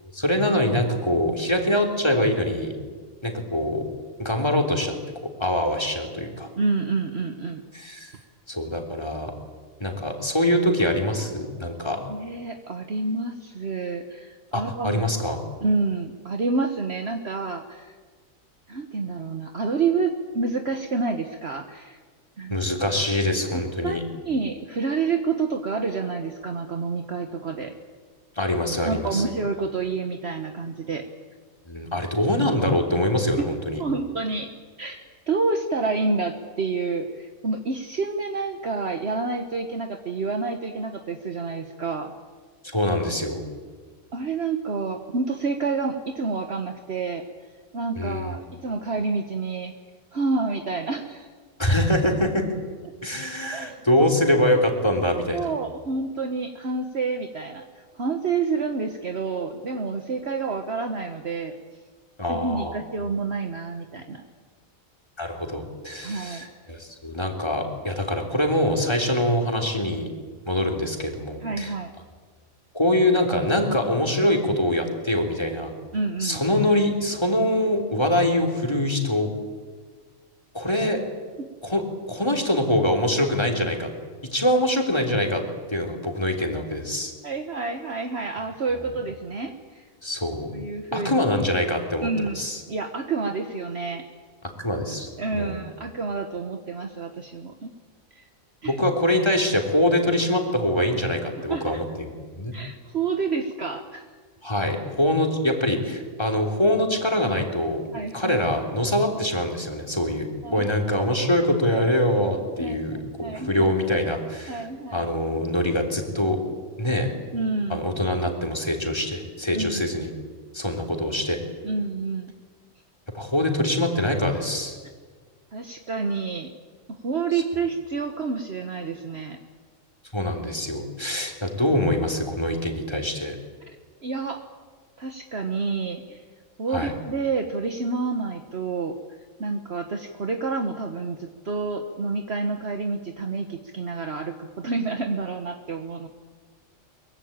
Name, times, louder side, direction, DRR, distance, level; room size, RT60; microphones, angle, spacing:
voice 1, 0.0-2.7 3.2-3.8 4.2-4.9 5.4-6.5 7.7-8.2 8.5-9.3 9.8-12.0 14.5-15.4 22.5-24.0 28.4-29.2 31.7-33.8 42.6-43.4 48.0-48.4 51.6-52.4 53.0-55.5 62.2-62.8 65.2-70.1 70.5-71.7 72.7-75.7 76.2-79.3 80.5-81.0 81.6-83.9 84.3-85.4 85.7-87.1 90.0-90.5 90.9-92.6 94.6-95.6 98.7-102.5 104.4-107.9 108.1-116.4 116.8-117.1 117.7-120.1 120.5-121.4 123.1-124.8 130.1-133.4 136.7-136.9, left 1 dB, 20° left, 5 dB, 3.6 m, -24 dB
voice 2, 6.6-7.6 12.1-15.0 15.6-17.9 18.7-22.0 22.4-22.6 23.5-27.7 28.8-31.1 33.8-34.5 34.8-42.1 44.1-47.2 47.7-49.7 50.1-51.3 53.5-53.8 55.3-61.5 62.3-64.2 66.0-66.4 71.4-71.9 75.9-76.4 80.7-80.8 81.4-81.5 87.2-89.9 90.5-91.1 92.0-94.0 95.2-97.7 98.1-98.3 98.6-98.8 101.4-101.8 102.5-104.0 107.9-108.4 110.4-110.7 112.6-113.7 114.5-115.1 117.3-117.9 119.5-119.9 121.6-122.3 125.5-126.5 126.9-129.4 133.7-133.8 134.0-134.4 135.0-136.2 136.6-139.0 139.4-146.1, right 4 dB, 50° right, 5 dB, 1.5 m, -28 dB
23.5 x 23.0 x 8.9 m, 1.5 s
omnidirectional pair, 1.4 m